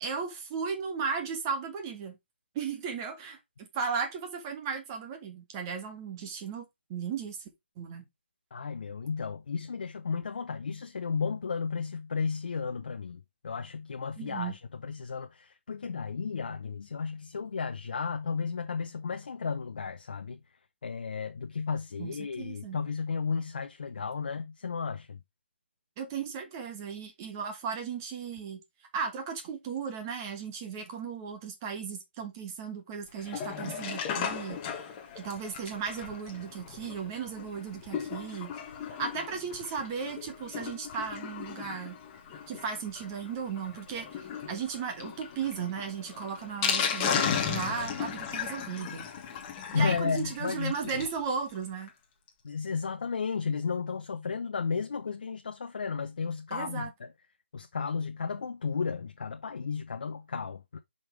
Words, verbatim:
Eu fui no mar de sal da Bolívia, entendeu? Falar que você foi no mar de sal da Bolívia, que aliás é um destino lindíssimo, né? Ai, meu, então, isso me deixa com muita vontade. Isso seria um bom plano para esse, para esse ano para mim. Eu acho que uma Uhum. viagem, eu tô precisando. Porque daí, Agnes, eu acho que se eu viajar, talvez minha cabeça comece a entrar no lugar, sabe? É, do que Com fazer. certeza. Talvez eu tenha algum insight legal, né? Você não acha? Eu tenho certeza. E, e lá fora a gente. Ah, troca de cultura, né? A gente vê como outros países estão pensando coisas que a gente está pensando aqui, que talvez seja mais evoluído do que aqui, ou menos evoluído do que aqui. Até pra gente saber, tipo, se a gente tá num lugar que faz sentido ainda ou não. Porque a gente ma- utopiza, né? A gente coloca na lista de coisas lá, a vida tá resolvida. E aí, quando a gente É, vê os pode dilemas deles, crer. são outros, né? Ex- Exatamente, eles não estão sofrendo da mesma coisa que a gente está sofrendo, mas tem os calos, Exato. né? Os calos de cada cultura, de cada país, de cada local.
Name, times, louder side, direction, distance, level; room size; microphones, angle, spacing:
voice 1, 0.0-2.1 2.5-7.4 7.8-8.0 14.2-14.5 22.0-22.8 26.0-28.6 28.9-34.9 35.2-38.5 38.9-42.0 42.5-49.1 49.7-51.9 56.5-56.9, right 6 dB, 15° right, 1.3 m, -36 dB
voice 2, 8.5-20.4 20.8-25.2 49.7-51.0 52.4-57.1 57.5-60.8, left 5 dB, 50° left, 0.8 m, -33 dB
Sink (filling or washing), 33.2-51.2 51.5-51.6 51.8-51.9 52.3-52.4, left 7 dB, 15° left, 1.2 m, -36 dB
6.9 x 5.5 x 3.3 m
figure-of-eight pair, 165°, 6 cm